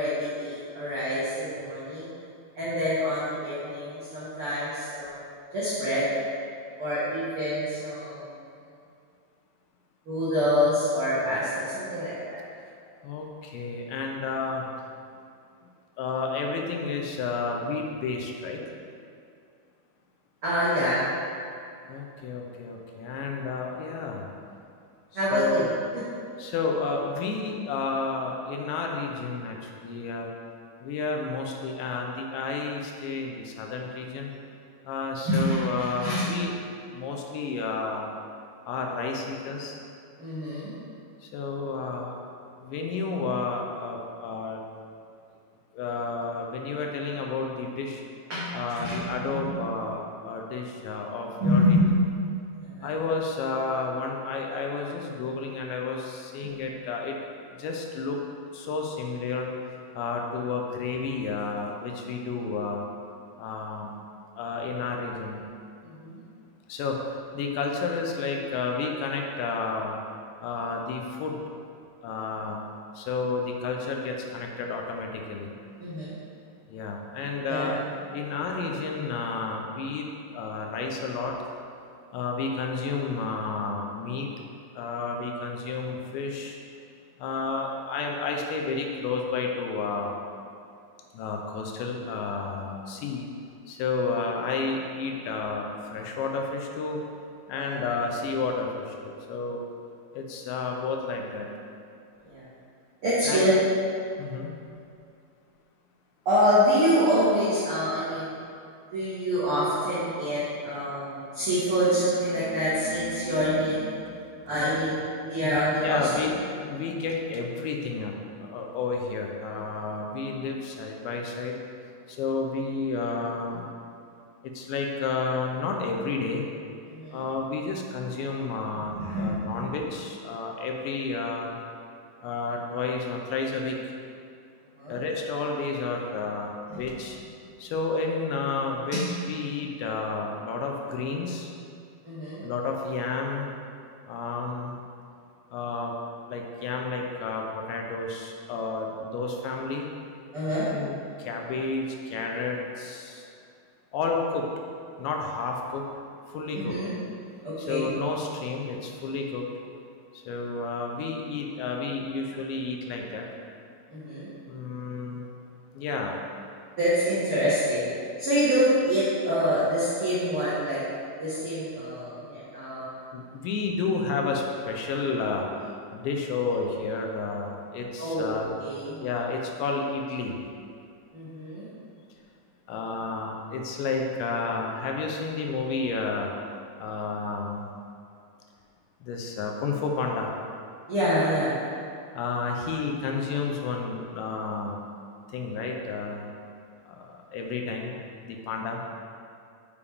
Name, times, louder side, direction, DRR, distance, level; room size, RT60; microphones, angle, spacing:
voice 1, 0.0-2.1 2.5-5.2 5.5-6.1 6.7-8.3 10.0-12.4 20.4-21.0 25.1-25.6 25.9-26.0 35.2-36.2 40.2-40.7 48.3-49.6 51.4-51.9 52.6-52.9 65.8-66.2 75.8-76.2 77.5-77.8 97.5-98.1 102.2-102.5 103.0-103.6 106.2-108.3 108.9-114.0 114.4-116.3 126.8-127.2 128.7-129.6 134.8-135.0 136.7-136.8 138.9-139.0 142.0-142.4 150.3-150.7 156.5-156.9 157.4-157.9 163.9-164.3 166.8-167.9 168.2-170.8 171.2-172.8 178.0-179.0 181.1-181.7 190.9-191.5, equal, 85° right, -11 dB, 1.2 m, -26 dB
voice 2, 13.0-14.7 16.0-18.6 21.9-24.3 25.3-25.7 26.4-30.3 30.8-34.3 34.8-36.5 36.9-38.1 38.7-39.8 41.2-42.1 42.6-44.6 45.7-48.0 48.5-51.8 52.8-57.2 57.6-58.2 58.5-59.5 59.9-62.9 63.4-64.0 64.4-65.4 66.7-70.0 70.4-71.4 72.0-72.7 73.0-75.5 76.7-77.9 78.1-80.1 80.3-81.3 82.1-84.3 84.8-86.6 87.2-90.2 91.1-93.3 93.7-97.0 97.5-99.6 100.1-101.5 103.2-103.5 104.2-104.6 114.5-114.7 115.4-121.6 122.1-123.7 124.5-126.5 127.1-131.6 132.2-133.9 134.9-137.2 137.6-141.5 142.4-143.5 144.1-144.7 145.5-145.9 146.3-149.9 150.5-153.3 153.9-154.5 155.0-155.9 156.3-156.8 157.6-159.5 160.1-163.3 164.5-165.3 165.7-166.2 173.1-175.5 175.9-178.5 179.0-180.4 182.7-186.3 186.8-187.7 189.0-190.3 192.1-194.8 195.3-196.3 196.9-198.8, left 4 dB, 90° left, 1 dB, 3.0 m, -31 dB
6.9 x 6.7 x 3.5 m, 2.4 s
omnidirectional pair, 5.1 m